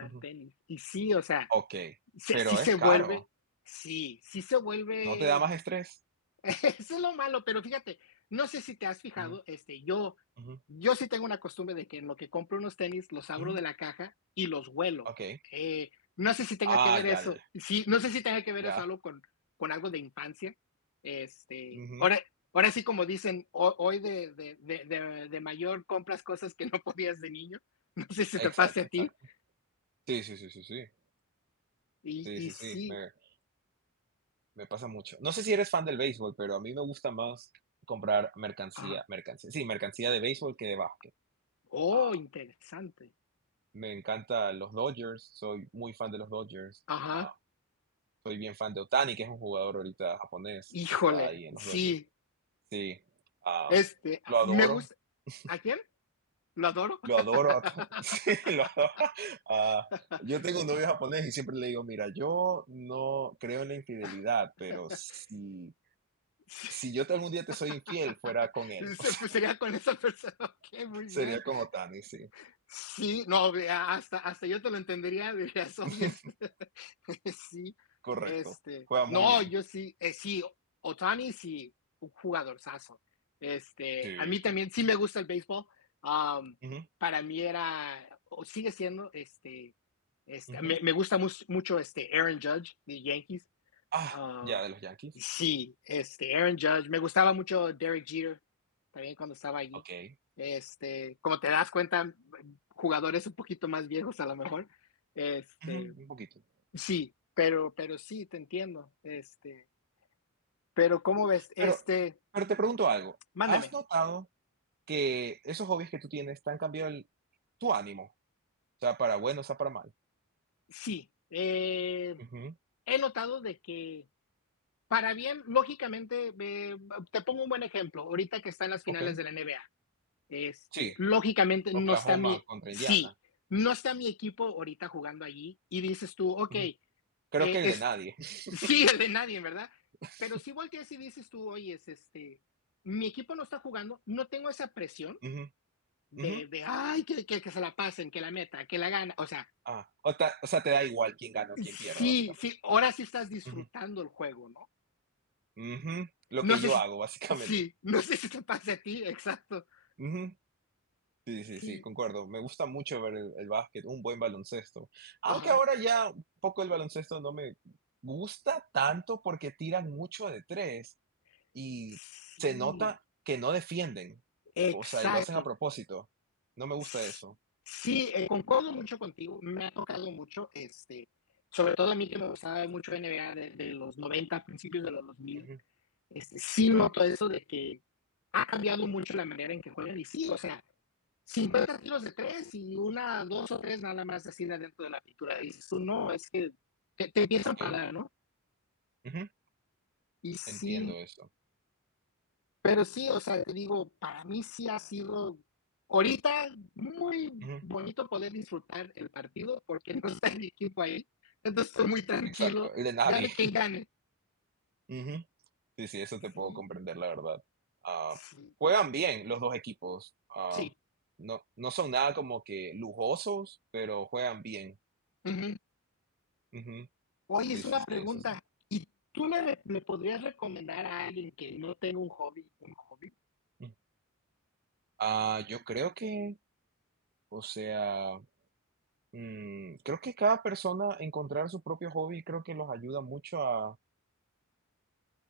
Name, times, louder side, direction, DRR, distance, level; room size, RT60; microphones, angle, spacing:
voice 1, 0.0-1.5 2.2-3.2 3.7-5.4 6.4-8.0 8.3-10.1 10.7-14.1 14.4-15.1 15.5-15.9 16.2-19.2 19.6-20.5 21.0-22.2 22.5-27.6 28.0-29.1 32.0-33.0 38.8-39.0 41.7-43.1 46.9-47.3 50.7-51.3 51.6-52.0 53.7-54.8 55.5-55.8 56.6-57.0 57.9-58.2 64.0-64.2 64.9-65.2 66.5-66.8 68.8-71.6 72.3-76.1 76.8-77.7 78.2-80.5 80.8-81.7 82.2-82.9 83.4-85.6 86.0-86.5 87.0-89.7 90.3-93.4 94.1-94.6 95.2-98.4 98.9-99.8 100.4-104.7 105.2-105.9 106.7-107.1 107.4-109.6 110.8-112.1 113.4-113.7 120.7-121.0 121.3-122.2 122.9-124.0 124.9-129.7 130.3-132.4 132.7-133.1 133.5-136.7 137.4-137.8 138.5-139.7 140.2-142.4 142.9-145.2 146.1-149.4 151.6-154.7 156.4-156.8 157.5-159.6 161.6-161.8 165.3-165.5 171.9-172.9 174.6-175.4 176.8-177.2 177.7-181.0 181.5-185.5 186.1-187.8 188.3-190.6 191.3-196.5 197.0-198.1 200.2-200.9 202.6-205.4 205.9-211.0 211.4-212.7 213.1-213.8 216.4-216.6 218.4-218.5 220.5-220.7 225.2-225.6 227.3-228.4 228.7-228.8 229.1-232.3 232.6-232.7 233.0-233.1, left 6 dB, 90° left, 0.6 m, -32 dB
voice 2, 1.5-1.9 2.3-3.2 5.0-5.9 9.2-9.3 10.4-10.6 13.4-13.6 15.1-15.4 16.7-17.4 18.6-18.8 21.7-22.1 28.4-28.7 30.1-30.9 32.2-33.1 34.6-37.5 37.9-41.0 41.9-42.1 43.7-46.7 47.1-47.3 48.2-50.7 51.1-51.8 52.7-53.0 53.4-53.7 54.3-54.8 55.3-55.4 57.1-59.9 60.2-65.7 66.7-69.2 71.1-72.3 75.8-76.1 78.0-78.5 78.9-79.4 84.0-84.3 86.6-86.9 90.5-90.7 93.9-95.1 99.7-100.1 105.6-106.3 111.6-111.8 112.3-113.2 113.4-114.3 114.9-117.0 117.6-118.1 118.8-119.9 122.2-122.5 129.0-129.2 130.7-131.0 131.9-133.0 136.5-136.7 137.3-138.7 140.0-140.3 145.2-145.5 146.2-146.4 149.7-152.1 153.5-153.7 155.6-157.5 160.0-160.3 161.3-167.5 168.0-170.9 171.5-172.0 172.4-173.0 173.3-174.1 174.7-176.0 176.6-177.3 185.4-185.6 186.7-186.9 197.6-197.7 199.0-199.3 200.5-201.1 207.4-207.6 212.4-213.3 214.9-215.2 215.8-217.4 217.8-218.2 218.6-220.7 221.2-224.7 226.5-226.9 227.5-227.6 227.9-228.0 233.6-233.7 235.0-236.4 237.3-238.2 239.1-243.8, right 5 dB, 45° right, 0.6 m, -33 dB
open air
head